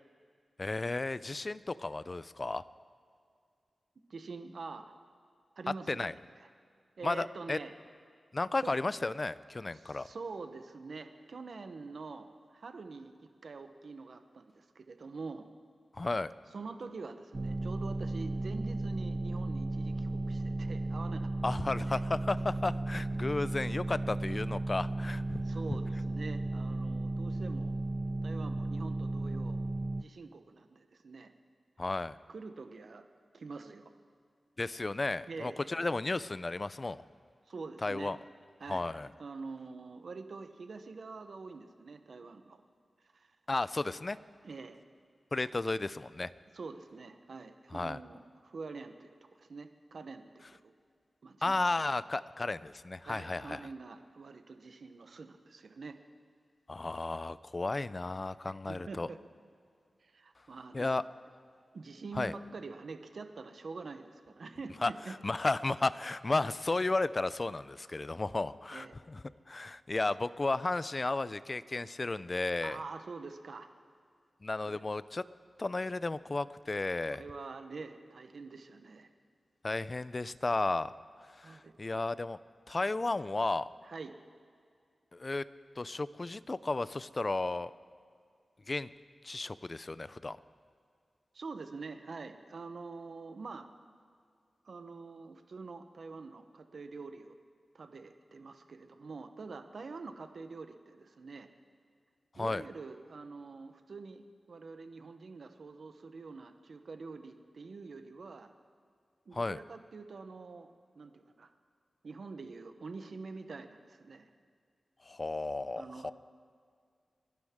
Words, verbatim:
えー、地震とかはどうですか？地震、ああ、ありますね。合ってない。まだ、えーっとね、え、何回かありましたよね、去年から。そうですね、去年の春にいっかい大きいのがあったんですけれども、はい。その時はですね、ちょうど私、前日に日本に一時帰国してて、会わなかったんです。あら、偶然良かったというのか。そうですね、あのどうしても台湾も日本と同様、地震国なんでですね、は来る時は来ますよ。い。ですよね。まあ、こちらでもニュースになりますもん、そうです台湾。ね、はい。はあの割と東側が多いんですよね、台湾の。ああ、そうですね。ええプレート沿いですもんね。そうですね。はい。あはい。のフアリャンというところですね。カレンという町なんですああ、か、カレンですね。はいが、はいあはのい。辺が割と地震の巣なんですよね。ああ、怖いなあ、考えると。まあいでもや、地震ばはい。っかりはね、来ちゃったらしょうがないですからね。まあ、まあ、まあ、まあ、そう言われたらそうなんですけれども。ええいや、僕は阪神・淡路経験してるんで、ああ、そうですか。なのでもうちょっとの揺れでも怖くそれて、はね、大変でしたね。大変でした。はいやー、でも、台湾は、はい。えーっと、食事とかは、そしたら、現地食ですよね、普段。そうですね。はい。あのーまあ、あのー普通の台湾の家庭料理を食べてますけれども、ただ台湾の家庭料理ってですね、いわはい。ゆるあの普通に我々日本人が想像するような中華料理っていうよりは、どちはい。らかっていうと、あのなんていうかな、日本でいう鬼しめみたいなですね、あはあ、のは、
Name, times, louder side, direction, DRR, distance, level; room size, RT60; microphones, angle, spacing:
voice 1, 0.6-2.6 5.9-6.1 7.0-7.6 8.3-10.1 16.0-16.3 21.4-25.4 31.8-32.1 34.6-37.0 37.8-38.2 38.7-39.1 43.5-44.2 45.3-46.3 47.7-48.0 51.4-53.6 56.7-59.1 60.7-61.0 62.2-62.3 64.8-69.2 69.5-72.8 74.4-75.2 75.6-77.2 79.6-80.9 81.4-82.4 82.7-83.7 85.1-85.4 85.8-87.7 88.7-88.9 89.2-90.4 102.4-102.6 109.3-109.6 115.1-116.1, left 2 dB, 40° left, 16 dB, 0.4 m, -33 dB
voice 2, 4.1-4.9 5.6-6.5 7.0-7.7 8.6-8.7 9.7-13.2 13.4-15.4 16.5-21.3 21.8-22.0 25.4-27.7 28.2-29.6 29.9-31.3 32.3-33.0 33.3-33.9 35.3-35.7 37.5-38.1 38.6-38.9 39.2-42.6 43.1-43.4 44.4-44.8 46.5-50.7 51.2-51.6 53.1-56.0 58.7-59.2 60.0-61.0 61.7-65.1 67.9-68.0 68.7-69.0 69.5-69.6 72.6-73.7 74.7-74.8 77.1-79.1 81.4-81.7 83.8-84.1 91.3-93.7 94.6-97.3 97.7-101.5 102.4-104.2 104.5-108.5 109.3-110.7 111.0-111.5 112.0-114.3 115.8-116.1, right 4 dB, 75° right, 8 dB, 0.9 m, -45 dB
sound 1, 17.3-30.0, right 2 dB, 35° right, 0.3 m, -35 dB
30.0 x 11.5 x 3.7 m, 2.2 s
wide cardioid pair, 70°, 0 cm